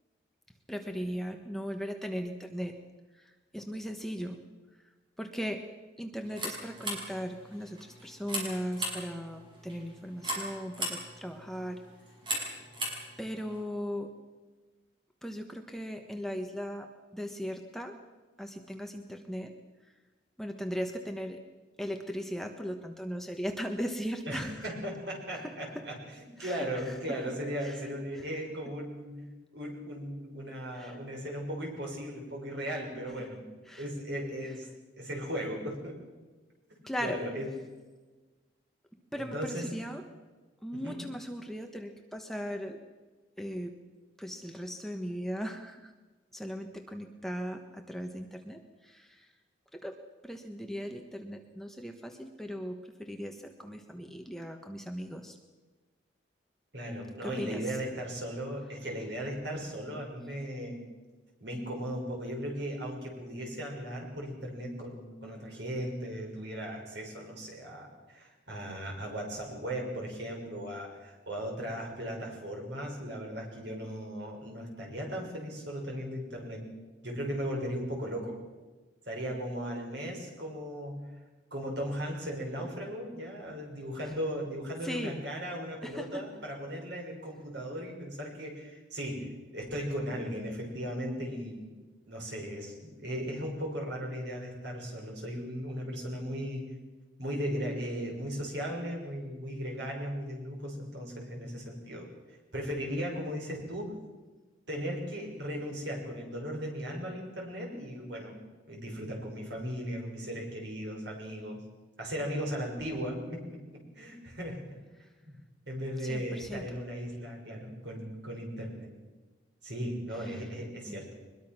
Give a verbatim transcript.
Preferiría no volver a tener internet. Es muy sencillo, porque internet es para conectar con las otras personas, para tener información, para trabajar, pero pues yo creo que en la isla desierta, así tengas internet, bueno, tendrías que tener electricidad, por lo tanto no sería tan desierta. Claro, claro, sería, sería un- eh, como un- un- un- una, una escena un poco imposible, un poco irreal, pero bueno, es, es, es el juego. Claro, Claro, en- pero me entonces, parecería ujú, mucho más aburrido tener que pasar eh, pues el resto de mi vida solamente conectada a través de internet. Creo que prescindiría del internet. No sería fácil, pero preferiría estar con mi familia, con mis amigos. claro, ¿Qué no, y la idea de opinas? estar solo, es que la idea de estar solo a mí me, me incomoda un poco. Yo creo que aunque pudiese hablar por internet con, con otra gente, tuviera acceso, no sé, a, a, a WhatsApp web, por ejemplo, o a, o a otras plataformas, la verdad es que yo no, no estaría tan feliz solo teniendo internet. Yo creo que me volvería un poco loco. Estaría como al mes, como, como Tom Hanks en El Náufrago, ya dibujando, dibujándole una Sí, cara a una pelota para ponerla en el computador y pensar que sí, estoy con alguien, efectivamente, y no sé, es, e- es un poco raro la idea de estar solo. Soy un- una persona muy, muy, de, gra- eh, muy sociable, muy, muy gregaria, muy de grupos, entonces en ese sentido preferiría, como dices tú, tener que renunciar con el dolor de mi alma al internet y bueno, eh, disfrutar con mi familia, con mis seres queridos, amigos, hacer amigos a la antigua, en vez cien de por estar en ciento. una isla, claro, con, con internet. Sí, no, es, es- es cierto.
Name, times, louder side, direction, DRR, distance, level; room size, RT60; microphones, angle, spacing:
voice 1, 0.7-2.7 3.1-4.4 5.2-5.7 6.0-11.8 13.2-14.1 15.2-16.9 17.1-18.0 18.4-19.5 19.9-20.0 20.4-21.4 21.8-24.7 25.3-25.8 26.4-27.2 27.6-27.8 28.1-28.3 30.7-31.0 33.7-33.9 34.5-34.6 36.8-37.2 39.1-40.0 40.6-42.8 43.4-43.7 44.2-45.9 46.3-49.3 49.7-50.0 50.2-55.4 57.2-57.8 84.0-84.2 84.8-85.1 85.8-86.2 115.0-115.1 116.0-116.8 120.1-120.5 120.9-121.0, equal, ahead, 4 dB, 1.2 m, -38 dB
sound 1, 6.2-13.6, equal, 25° right, 5.9 m, -39 dB
voice 2, 24.3-26.0 26.4-33.4 33.8-34.7 35.0-36.0 37.0-37.5 39.2-39.7 40.7-41.0 56.7-60.8 61.4-76.6 77.0-78.4 79.1-81.1 81.5-91.7 92.0-96.7 97.2-102.1 102.5-103.9 104.7-108.4 108.7-111.6 112.0-114.7 115.3-115.4 115.7-118.9 119.6-121.1, equal, 65° right, 0 dB, 6.2 m, -37 dB
23.0 x 21.5 x 6.2 m, 1.3 s
head